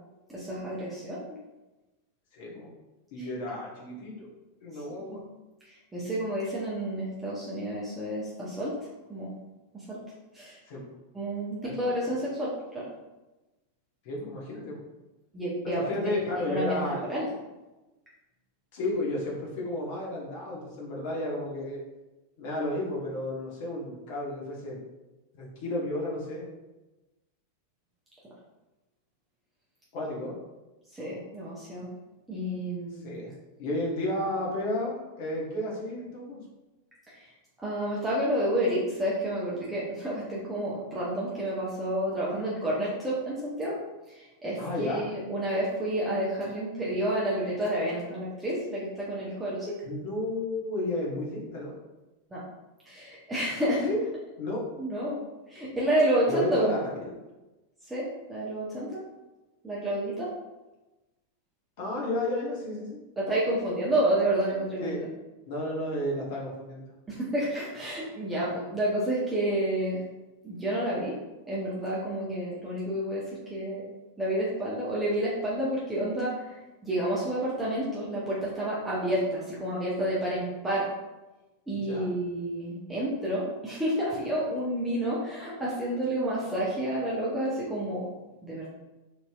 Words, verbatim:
essa regresión. Y era chiquitito, era una guagua. No sé, como dicen en Estados Unidos, eso es assault, como asalto. Sí. Un tipo de agresión sexual, claro. Sí, pues imagínate. Y es aparte laboral. Sí, pues yo siempre fui como más agrandado, entonces en verdad ya como que me da lo mismo, pero no sé, un cabro que fuese tranquilo, viola, no sé. Claro. Cuático. Sí, demasiado. Y... Sí. ¿Y hoy en día, Pega, eh, qué haces tú? Uh, me estaba con lo de Uber Eats, ¿sabes? Que me acordé que este es como random que me pasó trabajando en Corner Shop en Santiago. Es ah, que ya. Una vez fui a dejarle un pedido a la Lolita Aravena, a la actriz, la que está con el hijo de Lucy. No, ella es muy linda, ¿no? No. ¿No? No. ¿Es la de los ochenta? Sí, la de los ochenta. La Claudita. Ah, ya, ya, ya, sí, sí, sí. ¿La estáis confundiendo o de verdad la encontré bonita? No, no, no, eh, la estaba confundiendo. Ya, la cosa es que yo no la vi. En verdad, como que lo único que puedo decir es que la vi de espalda, o le vi la espalda porque, onda, llegamos a su departamento, la puerta estaba abierta, así como abierta de par en par. Y ya. Entro y había un vino haciéndole masaje a la loca, así como, de verdad.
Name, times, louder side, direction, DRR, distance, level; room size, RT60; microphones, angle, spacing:
voice 1, 0.3-1.2 3.2-3.3 5.1-5.2 5.9-8.7 9.1-9.3 9.9-10.0 10.3-10.5 11.1-12.9 15.3-16.1 16.4-17.3 30.9-31.8 32.3-33.0 37.6-43.8 44.1-49.7 52.3-52.4 52.9-53.8 54.8-55.2 55.5-56.8 57.9-59.0 59.6-60.3 63.2-64.9 67.1-70.0 70.4-71.1 71.5-73.2 73.5-73.8 74.2-76.3 76.8-80.9 81.7-88.0 88.4-88.7, right 1 dB, 10° right, -7 dB, 0.7 m, -30 dB
voice 2, 2.3-2.7 3.1-4.3 4.6-5.2 10.7-10.9 11.6-11.7 14.0-14.8 15.6-17.0 18.7-21.8 22.4-24.8 25.3-26.5 29.9-30.3 33.0-33.3 33.6-36.4 44.6-45.0 49.8-51.7 53.8-54.0 54.4-54.6 56.3-57.1 61.8-63.0 64.8-65.0 65.5-66.8 81.8-82.1, left 1 dB, 50° left, -4 dB, 0.8 m, -32 dB
3.0 x 2.7 x 2.2 m, 1.1 s
figure-of-eight pair, 90°, 0 cm